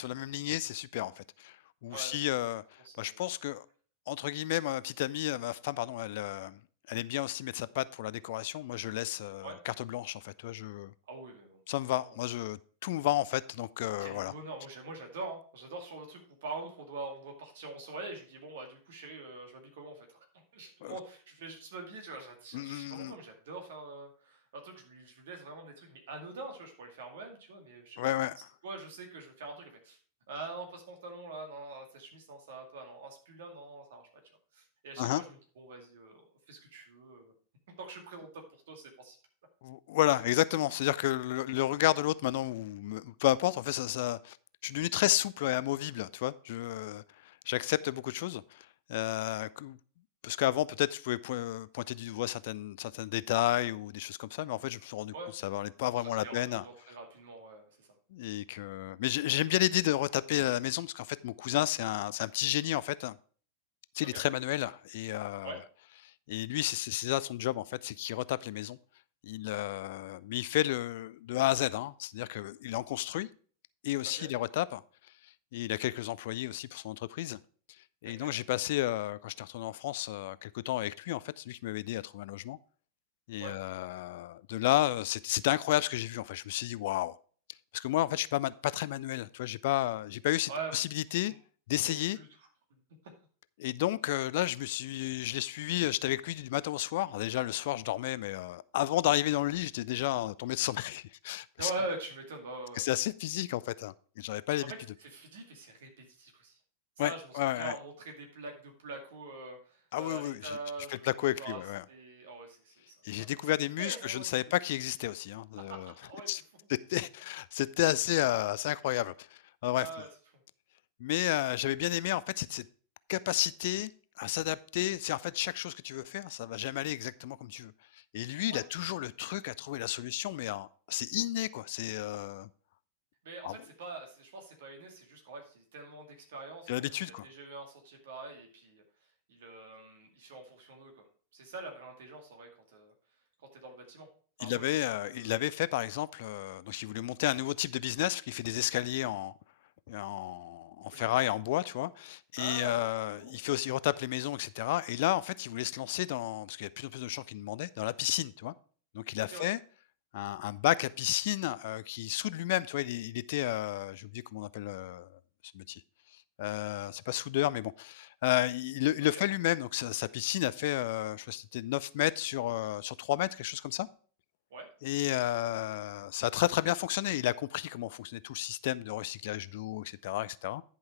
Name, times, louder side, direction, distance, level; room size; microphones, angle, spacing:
voice 1, 0.0-1.6 1.8-3.6 4.1-6.6 6.9-10.9 11.7-14.3 20.8-20.9 22.5-23.1 28.0-28.3 35.0-35.2 39.6-44.4 44.6-49.8 50.2-55.1 55.4-56.6 58.1-63.1 63.9-65.6 66.3-68.8 69.2-73.3 73.8-74.8 75.5-77.4 78.0-82.6 83.3-87.2 87.7-91.3 91.7-92.2 93.6-101.7 102.8-104.6 107.0-107.7 109.9-110.6 111.0-111.8 113.0-115.9 116.3-116.4 116.9-119.3 119.6-119.9 121.0-122.6 123.1-123.9 124.2-127.7 128.1-132.5 133.4-133.6 136.7-137.3 144.4-149.3 149.9-158.5 158.9-159.6 160.1-165.1 165.5-165.8 166.4-173.9 174.8-180.6, left 15 dB, 55° left, 0.3 m, -32 dB
voice 2, 1.9-2.5 2.8-3.2 9.4-9.6 11.1-11.6 12.0-12.2 14.0-28.1 28.6-30.0 30.3-34.1 34.5-36.2 36.5-37.3 37.8-39.2 44.9-45.0 55.1-55.3 56.0-57.9 64.1-64.2 65.4-65.6 74.1-74.3 78.0-78.3 83.4-83.5 90.5-90.8 91.2-91.4 91.8-92.5 101.6-102.9 104.6-106.6 107.0-111.6 111.9-114.5 115.7-116.3 119.8-120.1 128.5-128.6 133.2-136.9 137.2-138.8 139.3-141.0 141.3-142.9 143.5-144.1 144.4-145.5 150.9-151.3 152.4-152.8 153.1-153.4 159.2-159.5 169.1-169.2 174.5-174.7, right 3 dB, 60° right, 2.2 m, -44 dB
10.5 x 5.6 x 4.5 m
figure-of-eight pair, 90°, 0 cm